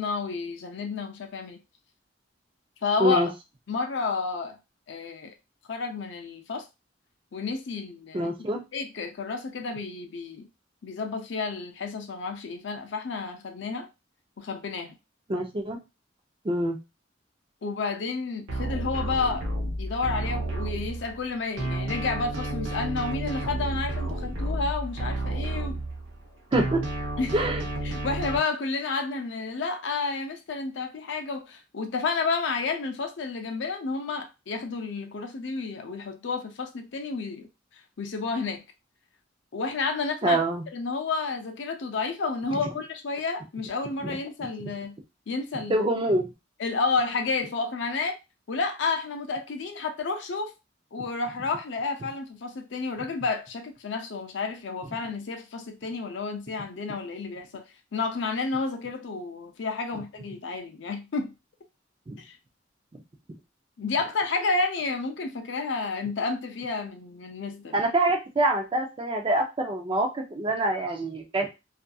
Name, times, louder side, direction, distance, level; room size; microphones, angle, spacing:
voice 1, 0.0-1.6 2.8-3.2 3.7-4.6 4.9-5.3 5.7-6.7 7.3-8.3 8.7-10.5 10.8-13.9 14.4-14.9 17.6-19.5 19.8-25.8 27.2-27.3 27.8-37.5 38.0-38.6 39.5-40.4 40.7-45.0 45.3-45.9 46.6-48.2 48.5-50.5 50.9-57.7 57.9-61.3 62.2-62.3 63.8-67.8, left 4 dB, 70° left, 0.5 m, -30 dB
voice 2, 8.1-8.6 15.3-15.8 16.4-16.8 26.5-26.8 27.3-27.6 40.2-40.6 42.5-42.6 44.0-44.2 45.7-46.3 62.1-62.2 67.7-71.5, right 1 dB, 25° right, 0.4 m, -25 dB
sound 1, 18.5-21.3 21.6-26.2 26.5-28.4, right 1 dB, 85° right, 0.7 m, -31 dB
2.6 x 2.4 x 2.3 m
head